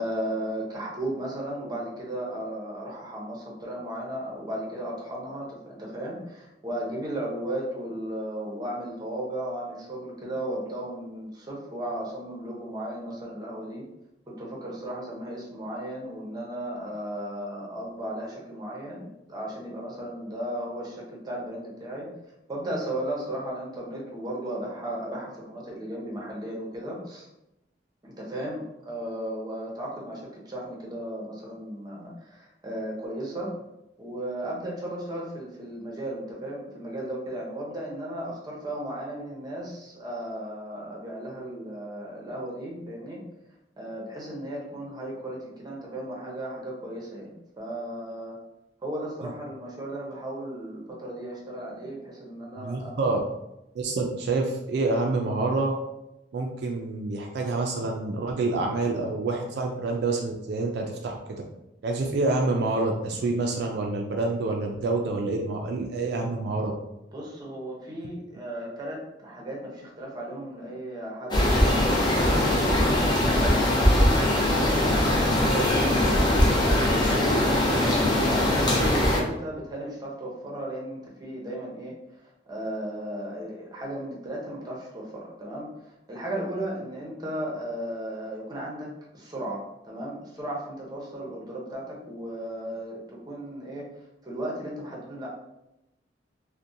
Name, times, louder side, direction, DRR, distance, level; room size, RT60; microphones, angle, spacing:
voice 1, 0.0-13.8 14.3-22.1 22.5-27.3 28.0-33.5 34.0-43.2 43.8-47.3 47.6-48.4 48.8-53.0 67.1-82.0 82.5-93.9 94.2-95.3, right 1 dB, 25° right, -3 dB, 0.7 m, -35 dB
voice 2, 52.6-53.2 53.7-55.7 56.3-61.4 61.8-66.7, right 3 dB, 65° right, 1 dB, 0.3 m, -27 dB
sound 1, 71.3-79.2, left 1 dB, 25° left, 0.5 m, -21 dB
2.6 x 2.1 x 2.6 m, 0.89 s
head